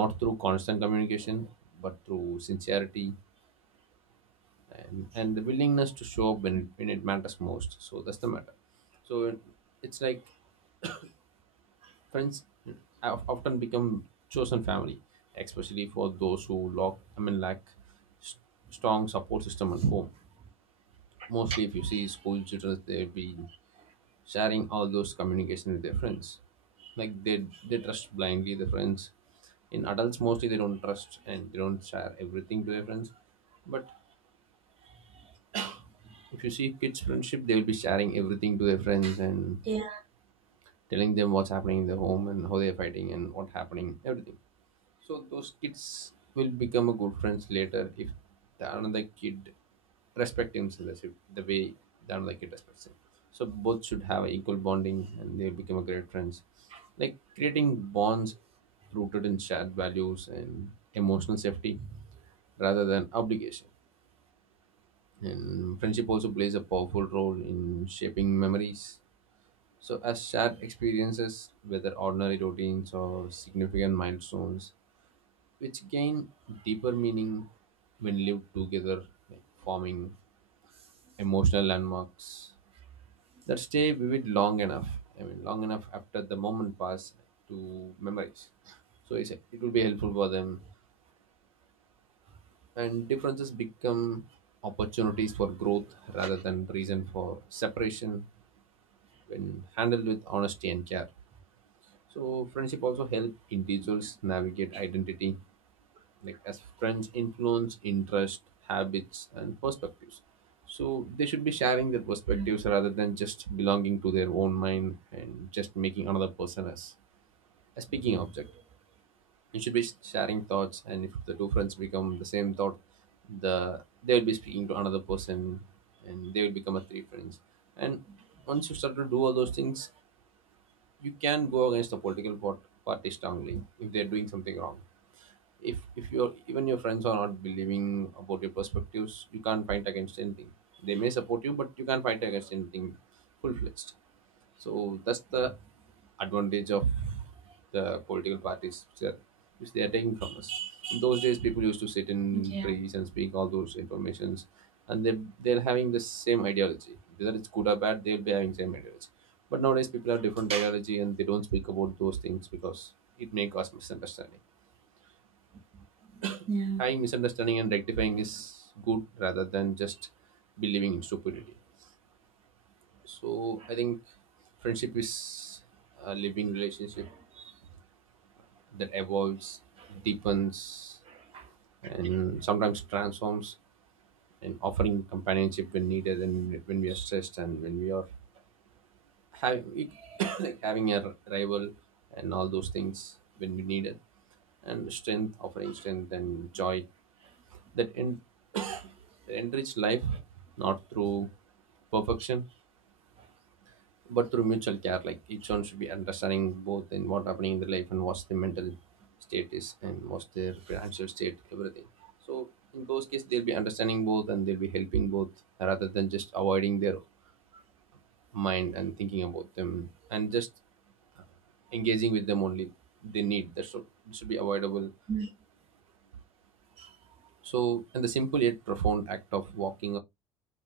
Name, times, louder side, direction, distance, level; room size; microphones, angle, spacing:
voice 1, 0.0-1.5 1.7-3.1 4.7-8.4 9.1-9.4 10.0-10.2 10.8-11.1 12.1-12.4 12.7-12.8 13.0-14.0 14.3-15.0 15.3-17.6 18.2-18.3 18.8-20.1 21.3-23.4 24.3-26.4 26.8-29.1 29.7-33.1 33.7-33.8 35.5-35.8 36.4-39.6 40.9-44.4 45.1-46.1 46.4-48.1 48.6-49.4 50.2-51.7 52.1-52.9 53.4-56.4 57.0-58.3 58.9-61.8 62.6-63.6 65.2-69.0 69.8-74.7 75.6-77.5 78.0-79.4 79.7-80.2 81.2-82.5 83.5-87.1 87.5-88.8 89.1-90.6 92.8-94.2 94.6-98.3 99.3-101.1 102.2-105.4 106.2-108.4 108.6-110.2 110.7-116.9 117.8-118.4 119.5-122.8 123.3-125.6 126.0-127.4 127.8-128.0 128.5-129.9 131.0-132.6 132.9-134.8 135.2-135.3 135.6-140.5 140.8-143.0 143.4-143.9 144.6-145.6 146.2-147.2 147.7-149.2 149.6-154.4 154.9-159.0 159.5-162.9 163.2-164.4 166.2-166.5 166.8-170.0 170.6-171.4 173.0-174.0 174.6-175.6 176.0-177.1 177.3-177.5 178.7-179.6 179.9-181.0 181.8-183.6 184.4-188.1 189.3-189.9 190.2-191.7 192.1-194.0 194.6-196.8 197.7-198.2 198.5-198.9 199.3-200.2 200.6-201.3 201.9-202.4 204.1-208.7 209.3-211.8 212.3-212.5 212.7-215.3 215.6-217.0 218.3-220.5 221.2-221.3 221.7-222.7 223.0-224.9 227.4-230.0, right 7 dB, 75° right, 0.5 m, -31 dB
voice 2, 21.2-21.6 21.9-22.0 35.1-35.2 36.1-36.3 39.0-39.1 39.7-40.0 56.7-56.9 96.2-96.3 103.8-103.9 104.7-104.8 112.3-112.5 147.0-147.1 152.3-152.8 160.5-160.7 166.1-166.9 177.0-177.1 179.8-180.1 181.1-181.5 190.1-190.2 195.6-195.7 203.2-203.3 205.4-205.5 217.5-217.6 225.1-225.3 226.8-226.9, right 5 dB, 35° right, 0.8 m, -36 dB
2.4 x 2.3 x 2.7 m
figure-of-eight pair, 60°, 17 cm